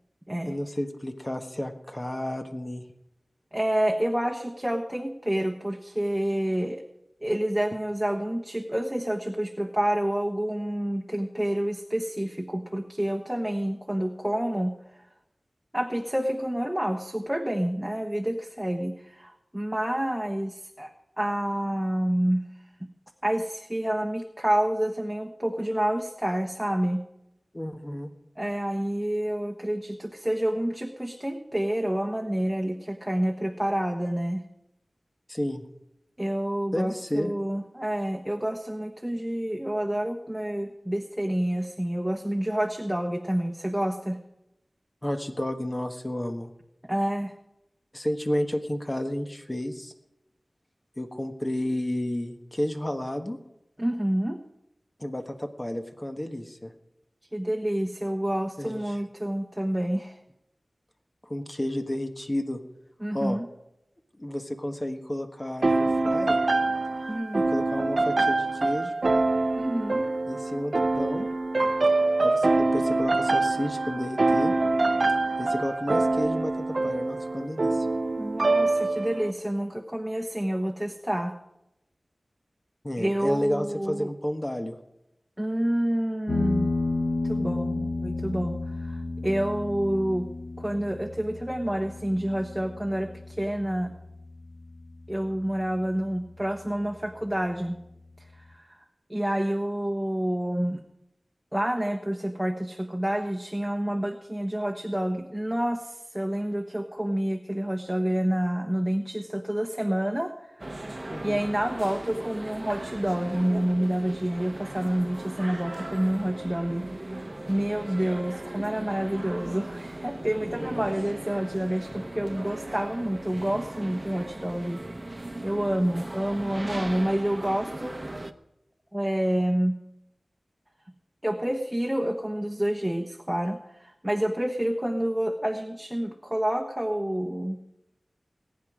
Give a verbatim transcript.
Eu não sei explicar se é a carne. É, eu acho que é o tempero, porque eles devem usar algum tipo, eu não sei se é o tipo de preparo ou algum tempero específico, porque eu também, quando como, a pizza eu fico normal, super bem, né? Vida que segue. Mas a, a esfirra, ela me causa também um pouco de mal-estar, sabe? Uhum. É, aí eu acredito que seja algum tipo de tempero ou a maneira ali que a carne é preparada, né? Sim, Eu deve ser. gosto, é, eu gosto muito de, eu adoro comer besteirinha, assim. Eu gosto muito de hot dog também. Você gosta? Hot dog, nossa, eu amo. É, Recentemente aqui em casa a gente fez. Eu comprei queijo ralado uhum. e batata palha. Fica uma delícia. Que delícia, eu A gosto gente, muito também. com queijo derretido. Uhum. Ó, você consegue colocar na air fryer e Hum, colocar uma fatia de queijo uhum. em cima do pão. Aí você, depois você coloca a salsicha pra derreter. Aí você coloca mais queijo e batata palha. Nossa, fica uma delícia. Nossa, que delícia, eu nunca comi assim, eu vou testar. É, é legal você fazer no Eu. pão d'alho. Hum, muito bom, muito bom. Eu, quando eu tenho muita memória assim de hot dog quando eu era pequena, eu morava num, próximo a uma faculdade. E aí eu lá, né, por ser porta de faculdade, tinha uma banquinha de hot dog. Nossa, eu lembro que eu comia aquele hot dog eu ia na, no dentista toda semana. E aí na volta eu comia um hot dog. Minha mãe me dava dinheiro, eu passava no dentista na volta e comia um hot dog. Meu Deus, como era maravilhoso. Eu tenho muita memória desse hot dog, acho que é porque eu gostava muito, eu gosto muito de hot dog. Eu amo, amo, amo, amo, mas eu gosto. é, Eu prefiro, eu como dos dois jeitos, claro, mas eu prefiro quando a gente coloca o,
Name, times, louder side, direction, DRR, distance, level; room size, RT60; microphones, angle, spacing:
voice 1, 0.5-2.8 27.5-28.1 35.3-35.6 36.7-37.3 45.0-46.5 47.9-49.9 51.0-53.4 55.0-56.7 58.6-58.8 61.2-62.6 63.1-63.4 64.2-66.4 67.5-68.9 70.3-71.3 72.2-74.5 75.4-76.5 76.8-77.9 82.8-84.8 111.1-111.4 120.5-120.9, left 1 dB, 30° left, 5 dB, 1.4 m, -31 dB
voice 2, 3.5-6.8 7.2-14.7 15.7-20.9 21.2-22.4 23.2-27.0 28.4-34.4 36.2-44.2 46.8-47.3 53.8-54.4 57.3-60.2 63.0-63.5 67.1-67.4 69.6-70.1 78.1-81.3 83.0-84.1 85.4-86.7 87.2-90.3 90.6-93.9 95.1-97.8 98.3-98.8 99.1-100.8 101.5-110.7 111.2-124.8 125.4-128.0 128.9-129.8 131.2-137.6, right 1 dB, 10° right, 3 dB, 1.2 m, -28 dB
sound 1, 65.6-79.3, right 2 dB, 70° right, 0.7 m, -25 dB
sound 2, 86.3-95.3, left 3 dB, 55° left, 1.8 m, -32 dB
Crowd at Designersfair, 110.6-128.3, right 1 dB, 40° right, 0.9 m, -38 dB
20.5 x 9.3 x 5.0 m, 0.86 s
wide cardioid pair, 45°, 0 cm